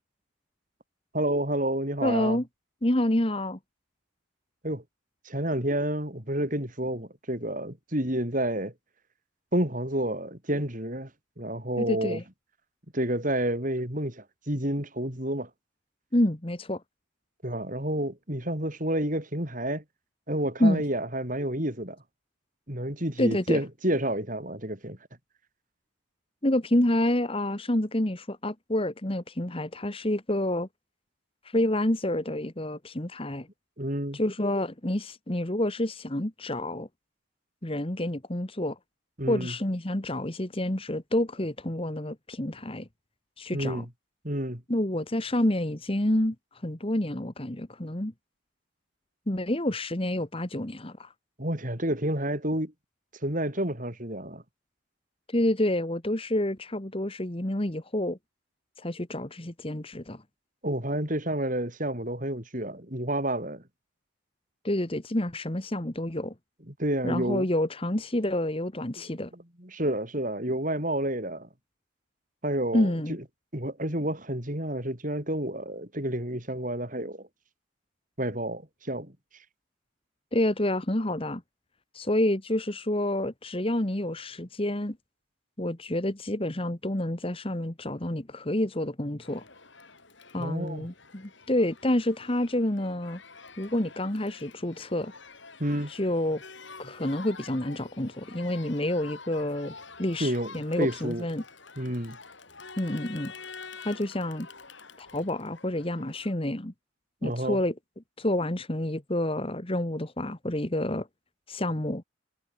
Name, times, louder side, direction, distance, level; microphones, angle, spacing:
voice 1, 1.1-2.4 4.6-4.8 5.2-8.7 9.5-11.1 11.4-12.2 12.9-15.5 17.4-19.8 20.3-22.0 22.7-25.0 33.8-34.2 39.2-39.5 43.5-43.9 44.2-44.6 51.4-52.7 53.2-54.4 60.6-63.6 66.7-67.5 69.3-71.5 72.4-73.2 73.5-77.3 78.2-79.1 90.3-90.9 95.6-95.9 100.2-101.3 101.8-102.2 107.2-107.6, right 1 dB, 40° right, 5.5 m, -30 dB
voice 2, 2.0-2.4 2.8-3.6 11.8-12.2 16.1-16.8 20.6-20.8 23.2-23.6 26.4-30.7 31.5-33.5 34.1-36.9 37.6-38.8 39.3-42.9 43.4-43.8 44.7-46.3 46.6-48.1 49.3-51.1 55.3-58.2 58.8-60.2 64.6-66.3 67.0-69.3 72.7-73.2 80.3-81.4 81.9-85.0 85.6-89.4 90.3-93.2 93.6-95.1 95.9-96.4 96.8-101.4 102.8-103.3 103.8-104.5 105.0-106.7 107.2-107.7 108.2-111.1 111.5-112.0, left 1 dB, 25° left, 1.5 m, -28 dB
Crowd, 89.2-106.3, left 4 dB, 60° left, 6.2 m, -48 dB
head